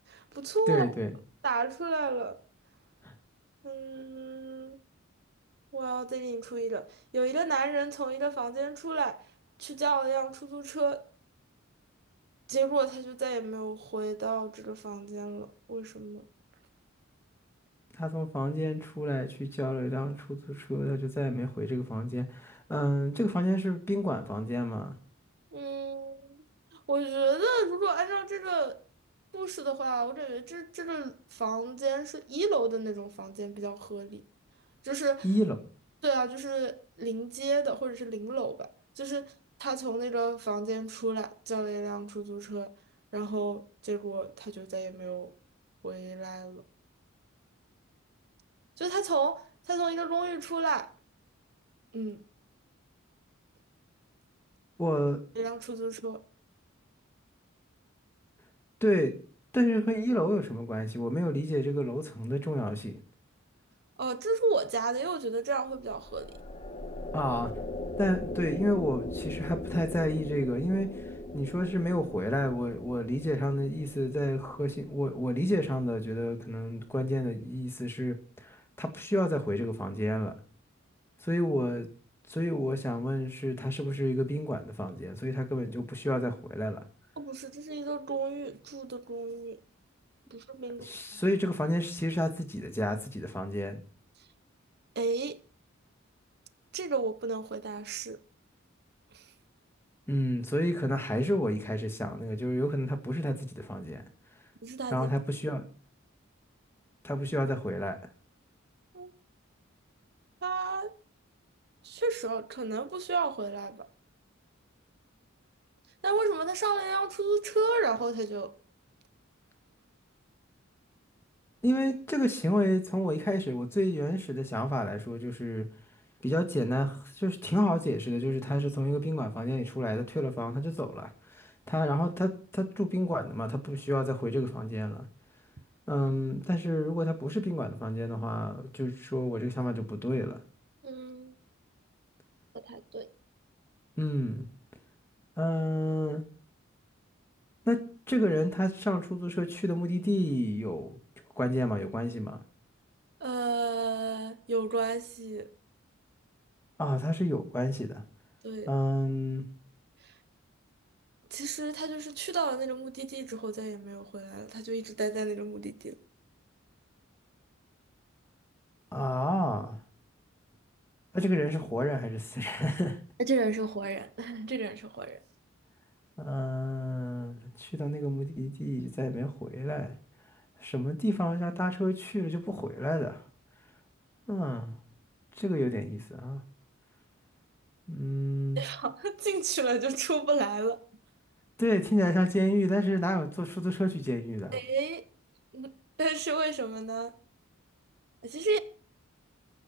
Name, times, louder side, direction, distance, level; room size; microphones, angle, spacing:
voice 1, 0.1-0.9 1.4-2.4 3.6-4.8 5.7-6.9 7.1-9.2 9.6-11.0 12.5-16.2 25.5-26.2 26.9-28.8 29.3-34.2 34.8-35.3 36.0-38.7 39.0-39.3 39.6-42.7 43.1-45.3 45.8-46.6 48.8-50.9 51.9-52.2 55.4-56.2 64.0-66.3 87.2-89.6 90.3-90.9 91.1-91.2 95.0-95.4 96.7-98.2 99.1-99.2 104.6-105.1 108.9-109.1 110.4-110.9 111.8-113.9 116.0-118.5 140.8-141.3 142.6-143.1 153.2-155.5 158.4-158.7 161.3-165.9 173.2-175.2 188.6-190.8 194.5-195.0 195.5-195.7 196.0-197.1 198.2-198.6, right 4 dB, 55° right, 0.9 m, -31 dB
voice 2, 0.7-1.1 3.0-3.1 17.9-25.0 35.2-35.5 54.8-55.2 58.8-59.2 59.5-63.0 67.1-67.5 68.0-70.9 71.3-80.3 81.2-81.9 82.3-86.8 90.8-93.8 100.1-104.1 104.9-105.6 107.0-108.0 121.6-125.7 126.2-135.1 135.9-140.4 144.0-144.5 145.4-146.2 147.7-147.8 148.1-151.0 151.4-152.4 156.8-158.0 158.7-159.5 168.9-169.8 171.1-173.0 176.2-179.9 180.6-183.2 184.3-184.8 185.4-186.4 187.9-188.6 191.6-194.5, equal, 10° left, 2.0 m, -30 dB
sound 1, 65.7-77.1, left 2 dB, 30° left, 1.1 m, -40 dB
15.0 x 14.5 x 4.4 m
head